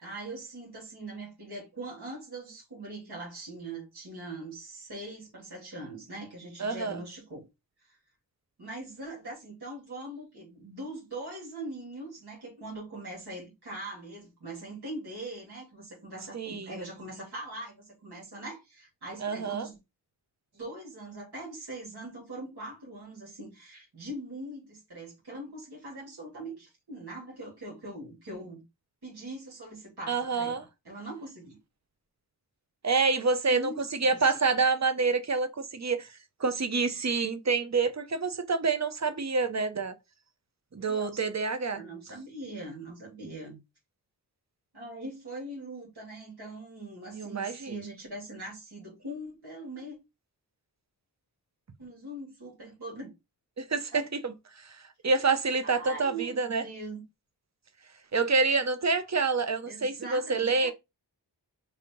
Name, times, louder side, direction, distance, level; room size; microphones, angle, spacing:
voice 1, 0.0-7.4 8.6-19.8 20.5-28.6 29.0-31.6 33.5-34.2 40.8-41.2 41.7-43.6 44.7-50.0 51.8-53.1 53.9-54.1 55.6-57.0 59.6-60.7, right 2 dB, 65° right, 3.0 m, -42 dB
voice 2, 6.6-7.0 16.3-16.7 19.2-19.7 30.1-30.6 32.8-39.9 40.7-41.8 47.1-47.9 53.6-56.6 58.1-60.7, right 4 dB, 40° right, 1.0 m, -28 dB
4.9 x 2.9 x 3.7 m
cardioid pair, 50°, 41 cm